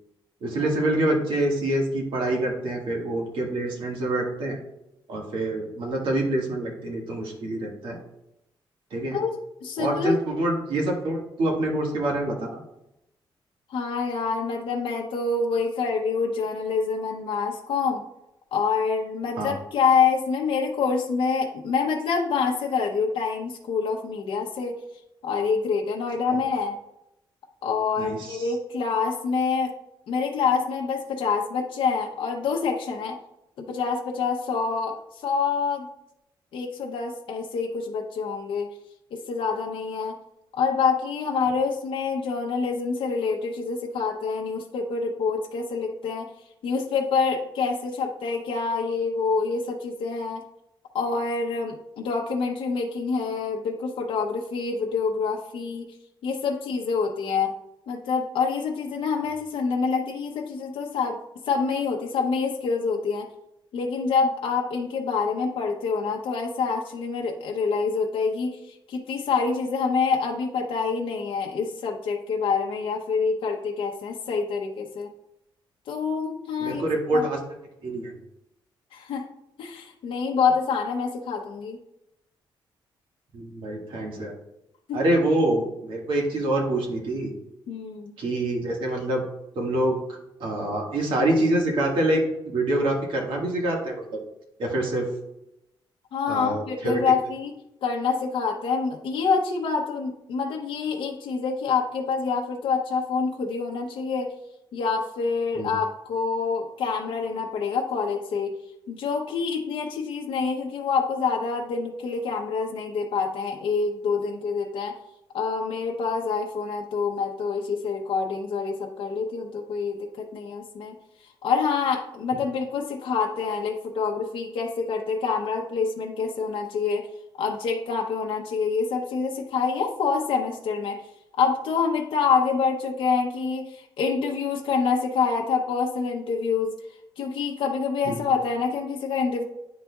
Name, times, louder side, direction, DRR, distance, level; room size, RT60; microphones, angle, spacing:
voice 1, 0.4-4.6 5.1-8.0 8.9-9.2 9.8-12.6 19.4-19.5 26.3-26.4 28.0-28.5 76.6-77.4 77.8-78.1 83.3-84.3 84.9-87.3 88.2-89.2 89.5-90.0 90.4-94.2 94.6-95.1 96.3-97.0 105.5-105.7 138.0-138.2, right 1 dB, 75° right, 0 dB, 1.7 m, -26 dB
voice 2, 9.1-10.2 13.7-18.0 18.5-24.7 25.2-26.8 27.6-29.7 30.1-33.2 33.6-35.9 36.5-38.7 39.1-40.2 40.6-46.3 46.6-50.4 50.9-55.9 56.2-57.5 57.9-61.2 61.5-63.3 63.7-75.1 75.9-76.9 77.1-77.3 78.9-79.3 79.6-81.8 84.9-85.0 87.7-88.2 96.1-97.5 97.8-104.3 104.7-108.5 108.9-114.9 115.3-120.9 121.4-127.1 127.4-131.0 131.4-136.7 137.2-139.4, left 5 dB, 75° left, 0 dB, 0.8 m, -26 dB
10.0 x 4.1 x 2.3 m, 0.84 s
wide cardioid pair, 155°, 9 cm